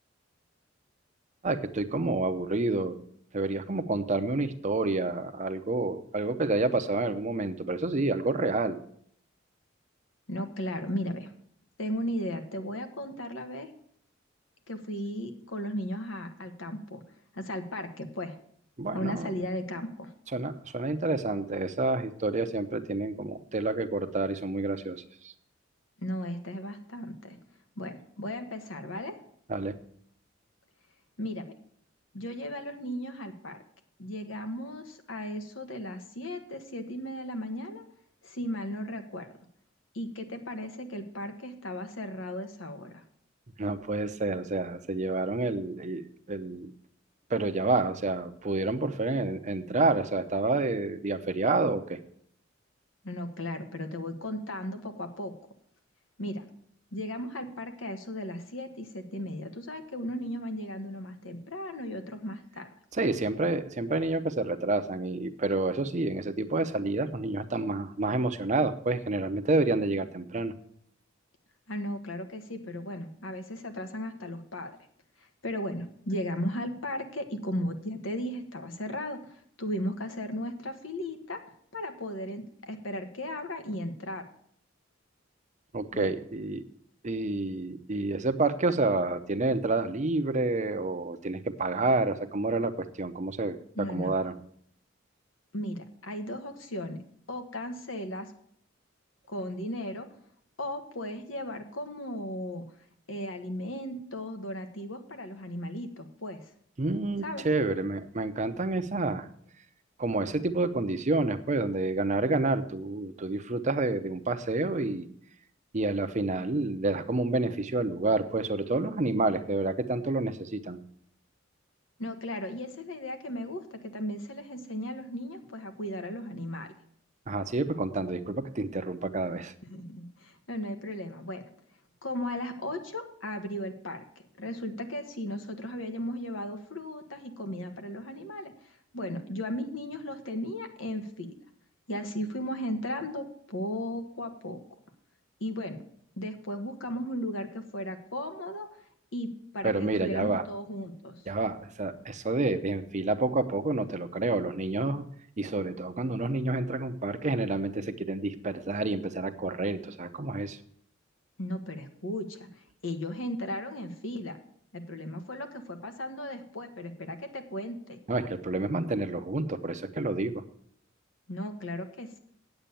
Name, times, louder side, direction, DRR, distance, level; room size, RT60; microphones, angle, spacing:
voice 1, 1.4-3.0 3.3-8.8 18.8-19.3 20.3-25.3 29.5-29.8 43.6-46.7 47.3-52.0 62.9-70.5 85.7-86.6 87.0-92.7 93.0-93.6 93.9-94.3 106.8-109.3 110.0-115.1 115.7-120.8 127.3-129.5 149.6-150.4 151.3-155.0 155.4-160.6 168.1-170.4, right 2 dB, 40° right, 10 dB, 0.7 m, -29 dB
voice 2, 10.3-11.3 11.8-13.7 14.7-17.0 17.3-18.4 18.9-20.1 26.0-27.4 27.8-29.2 31.2-31.4 32.1-33.6 34.0-37.8 38.2-39.3 39.9-43.0 53.0-55.3 56.2-56.4 56.9-62.7 71.7-74.8 75.4-81.4 81.7-84.3 85.9-86.1 93.7-94.1 95.5-97.0 97.3-98.3 99.3-100.1 100.6-102.6 103.1-106.4 107.2-107.5 122.0-126.7 129.6-131.4 132.0-134.0 134.4-138.5 138.9-141.4 141.9-144.6 145.4-145.8 146.2-148.7 149.1-151.2 161.4-162.5 162.8-164.4 164.7-168.0 171.3-172.2, left 1 dB, 80° left, 7 dB, 1.5 m, -36 dB
9.0 x 8.1 x 6.9 m, 0.65 s
head